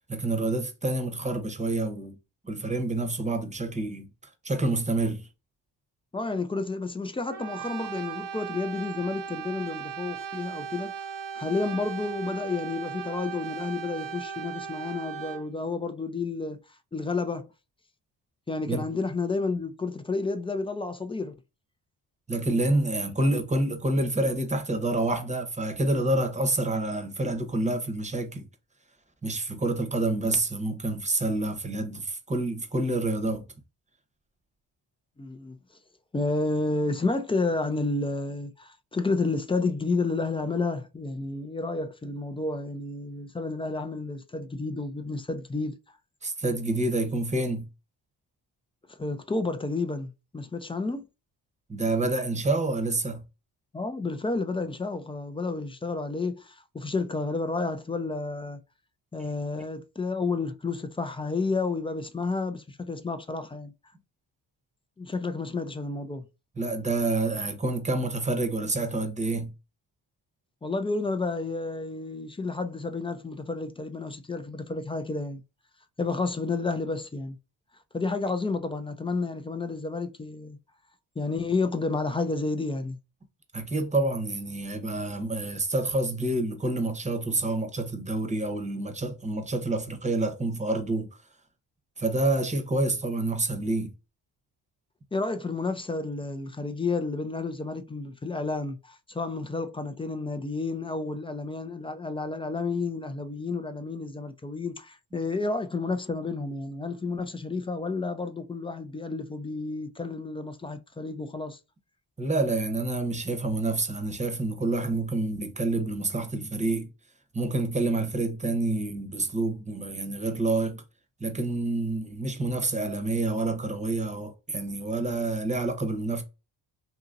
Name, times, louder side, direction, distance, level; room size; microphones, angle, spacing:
voice 1, 0.1-2.2 2.4-5.3 18.7-18.8 22.3-28.5 29.2-33.4 46.2-47.7 51.7-53.2 66.6-69.5 83.5-91.1 92.0-93.9 112.2-116.9 117.3-120.8 121.2-126.2, right 2 dB, 15° right, 0.8 m, -28 dB
voice 2, 6.1-16.6 16.9-17.5 18.5-21.3 35.2-35.6 36.1-45.8 48.9-51.0 53.7-58.6 59.1-63.7 65.0-66.2 70.6-75.4 76.0-77.4 77.9-80.6 81.2-83.0 95.1-111.6, left 3 dB, 15° left, 0.3 m, -31 dB
Brass instrument, 7.3-15.5, right 8 dB, 90° right, 0.7 m, -37 dB
2.8 x 2.6 x 2.4 m
supercardioid pair, 60°, 46 cm